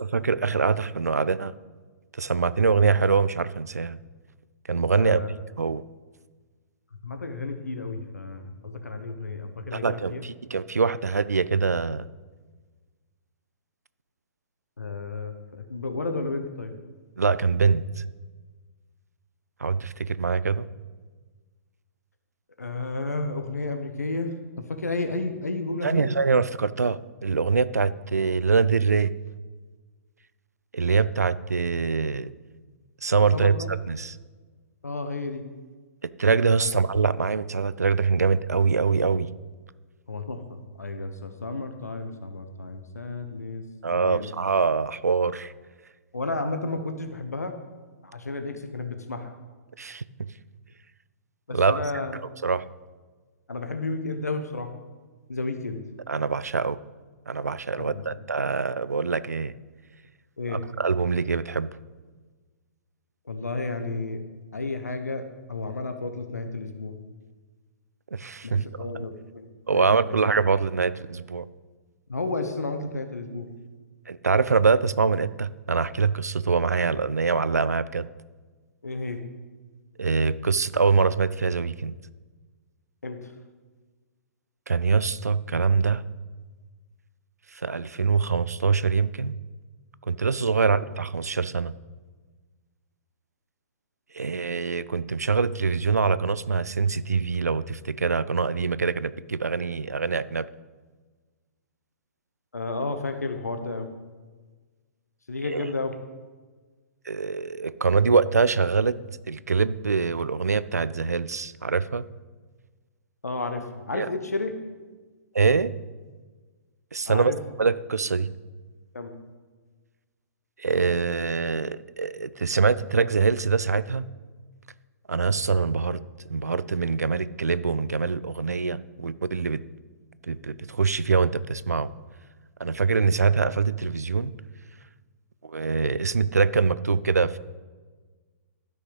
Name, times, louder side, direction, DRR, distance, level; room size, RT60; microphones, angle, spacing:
voice 1, 0.0-1.5 2.2-4.0 4.7-5.2 5.6-5.8 9.7-12.0 17.2-18.0 19.6-20.7 25.8-29.1 30.7-32.3 33.0-33.5 33.9-34.2 36.0-39.3 43.8-45.5 49.8-50.0 51.5-51.8 52.4-52.6 56.1-56.8 57.3-59.5 60.5-61.7 68.1-68.6 69.7-71.5 74.1-78.1 80.0-81.9 84.7-86.0 87.5-89.3 90.1-91.7 94.1-100.5 105.4-105.7 107.1-109.0 109.3-112.0 113.9-114.1 115.3-115.7 116.9-117.3 117.6-118.3 120.6-124.1 125.1-126.0 126.3-129.6 130.3-131.9 132.6-134.3 135.4-137.4, right 5 dB, 75° right, 17 dB, 0.4 m, -24 dB
voice 2, 4.9-5.3 7.0-10.2 14.8-16.7 22.6-26.1 33.3-33.7 34.8-35.4 36.6-36.7 40.1-43.6 43.9-44.3 46.1-47.5 48.0-49.3 51.5-52.2 53.5-54.7 55.3-55.8 57.8-58.1 60.4-60.6 63.3-64.2 64.5-67.0 68.4-70.2 72.1-73.5 78.8-79.2 83.0-83.3 90.6-90.7 102.5-103.9 105.3-106.0 113.2-114.5 117.1-117.4 118.9-119.1, left 3 dB, 75° left, 7 dB, 1.0 m, -32 dB
12.5 x 6.3 x 5.3 m, 1.4 s
figure-of-eight pair, 115°, 9 cm